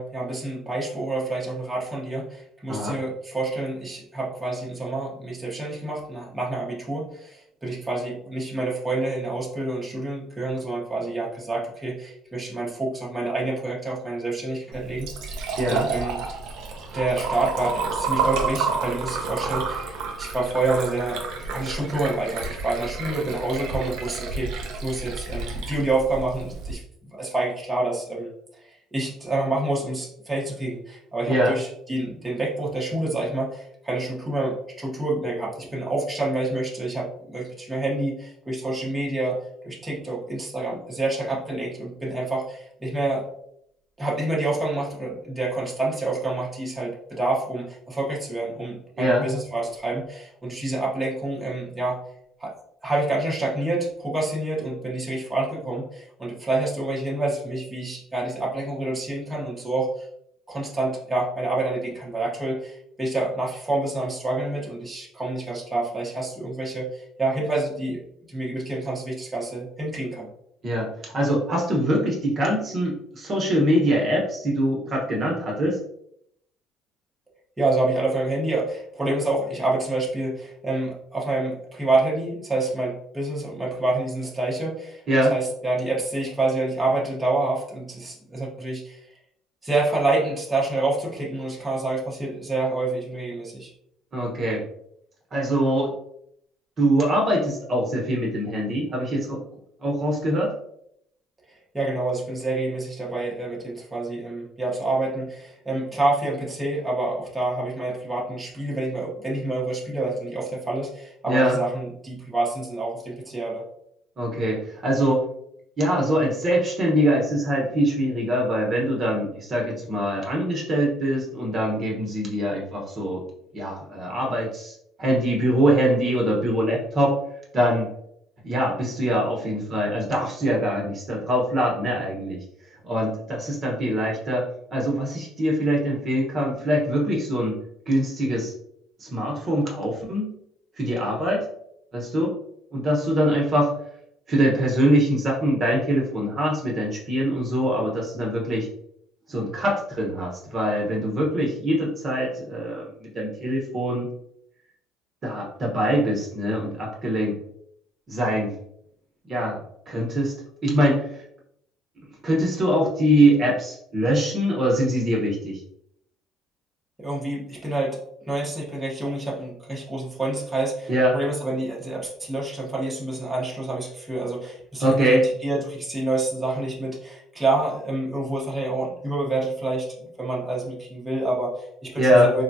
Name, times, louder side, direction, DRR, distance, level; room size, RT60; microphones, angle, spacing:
voice 1, 0.0-16.2 16.9-26.8 27.1-28.3 28.6-39.4 39.6-43.2 44.0-52.0 52.4-52.5 52.8-59.9 60.5-68.0 68.3-70.3 77.6-85.0 85.3-89.0 89.6-93.7 101.7-113.6 167.0-168.0 168.3-179.9 180.2-182.4, right 2 dB, 15° right, -4 dB, 0.9 m, -27 dB
Liquid, 14.7-26.7, right 4 dB, 75° right, 0.5 m, -30 dB
voice 2, 15.6-15.9 31.3-31.5 49.0-49.2 70.6-75.8 85.1-85.3 94.1-94.6 95.3-95.9 96.8-99.4 99.8-100.5 111.3-111.6 114.2-115.2 115.8-123.2 123.5-127.2 127.5-127.9 128.4-132.4 132.8-134.4 134.7-137.6 137.9-138.5 139.0-140.3 140.8-141.5 141.9-142.3 142.7-143.7 144.3-148.7 149.3-154.1 155.2-157.4 158.1-158.5 159.3-159.6 159.9-160.3 160.6-161.2 162.2-165.6 170.9-171.2 174.8-175.2 182.0-182.3, equal, 40° right, -1 dB, 0.9 m, -23 dB
3.6 x 2.2 x 2.6 m, 0.72 s
supercardioid pair, 90°, 0 cm